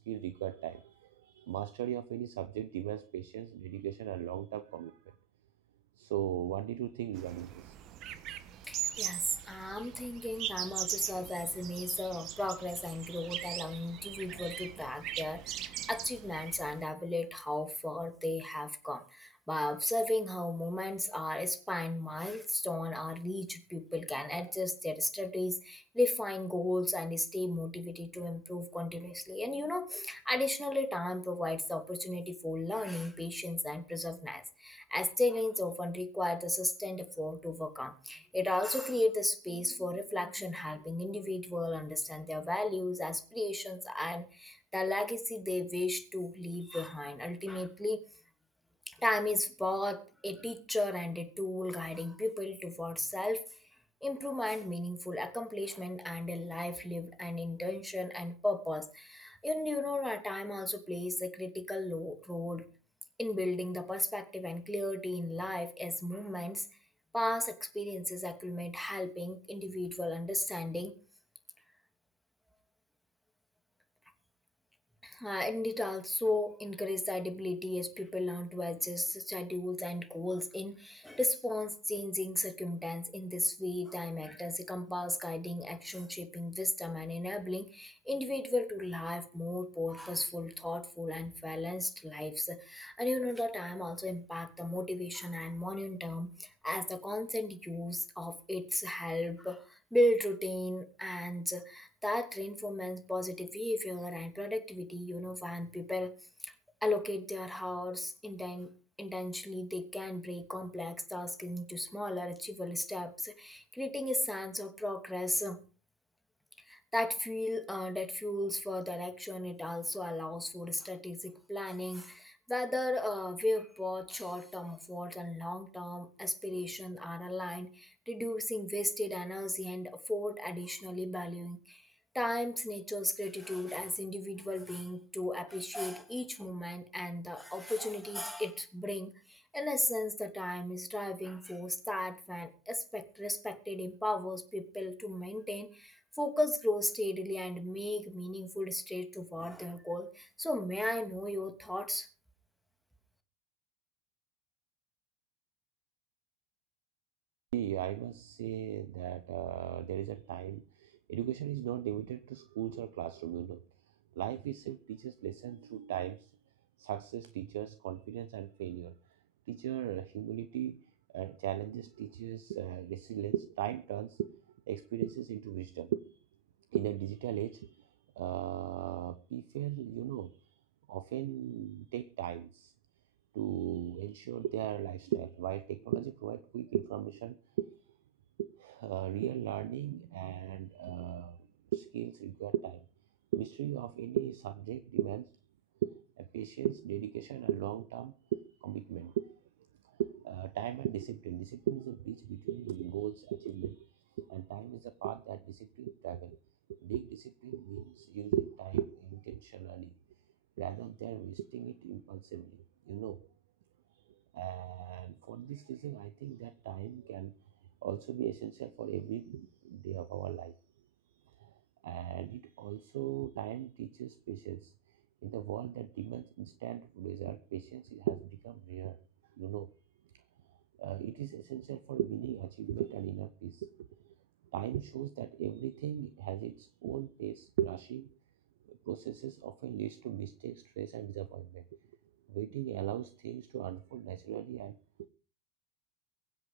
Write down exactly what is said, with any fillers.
skill require time. Mastery of any subject demands patience, dedication, and long-term commitment. So, what did you think regarding this? Yes, I'm thinking time also serves as a measure of progress and growth, allowing individuals to track their achievements and evaluate how far they have come. By observing how moments are spent, milestones are reached, people can adjust their strategies, refine goals, and stay motivated to improve continuously. And you know, additionally, time provides the opportunity for learning, patience, and perseverance, as challenges often require the sustained effort to overcome. It also creates a space for reflection, helping individuals understand their values, aspirations, and the legacy they wish to leave behind. Ultimately, time is both a teacher and a tool guiding people towards self improvement, meaningful accomplishment, and a life lived and intention and purpose. And you know, that time also plays a critical lo- role in building the perspective and clarity in life as movements, past experiences accumulate, helping individual understanding. Uh, and it also encourages the ability as people learn to adjust schedules and goals in response changing circumstance. In this way, time acts as a compass guiding action, shaping wisdom and enabling individual to live more purposeful, thoughtful, and balanced lives. And you know the time also impact the motivation and momentum as the constant use of its help build routine and that reinforcements positive behavior and productivity. You know, when people allocate their hours inten- intentionally, they can break complex tasks into smaller achievable steps, creating a sense of progress that fuel uh, that fuels further action. It also allows for strategic planning, whether uh, where both short-term efforts and long-term aspirations are aligned, reducing wasted energy and effort. Additionally, valuing times nature's gratitude as individual being to appreciate each moment and the opportunities it bring. In essence, the time is driving force that, when respect, respected, empowers people to maintain focus, grow steadily, and make meaningful strides toward their goal. So, may I know your thoughts? See, I must say that uh, there is a time. Education is not limited to schools or classroom. You know, life itself teaches lesson through times. Success teaches confidence and failure. Teacher uh, humility and challenges teaches uh, resilience. Time turns experiences into wisdom. In a digital age, uh, people, you know, often take times to ensure their lifestyle. While technology provides quick information, uh, real learning and uh, skills require time. Mystery of any subject demands a patience, dedication, and long-term commitment. Uh, time and discipline. Discipline is a bridge between goals achievement, and time is the path that discipline travel. Being disciplined means using time intentionally rather than wasting it impulsively. You know, and for this reason, I think that time can also be essential for every day of our life. And it also time teaches patience. In the world that demands instant result, patience has become rare. You know, uh, it is essential for winning achievement and inner peace. Time shows that everything has its own pace. Rushing processes often leads to mistakes, stress, and disappointment. Waiting allows things to unfold naturally and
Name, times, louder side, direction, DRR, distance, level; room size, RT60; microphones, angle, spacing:
voice 1, 0.0-5.1 6.0-7.8 157.5-163.6 164.1-166.3 166.8-169.0 169.5-170.8 171.1-174.3 174.7-176.1 176.7-177.9 178.2-180.5 180.9-182.7 183.3-187.7 188.4-191.4 191.7-192.8 193.3-195.3 195.8-195.9 196.2-199.2 199.9-206.4 206.7-209.9 210.6-213.3 214.3-217.3 217.8-220.5 221.3-221.6 221.8-224.7 225.2-229.0 229.4-229.7 230.1-230.2 230.8-234.1 234.5-238.1 238.7-241.6 242.3-245.1, right 12 dB, 65° right, 15 dB, 0.8 m, -38 dB
sound 1, 7.2-16.8, right 12 dB, 45° right, 1.3 m, -40 dB
voice 2, 8.6-48.0 48.9-53.4 54.0-62.6 63.2-66.6 67.1-70.9 75.0-106.1 106.4-106.5 106.8-108.7 109.0-115.6 116.7-131.9 132.1-152.1, left 1 dB, ahead, 6 dB, 2.9 m, -35 dB
23.0 x 8.1 x 5.0 m, 0.35 s
figure-of-eight pair, 80°, 0 cm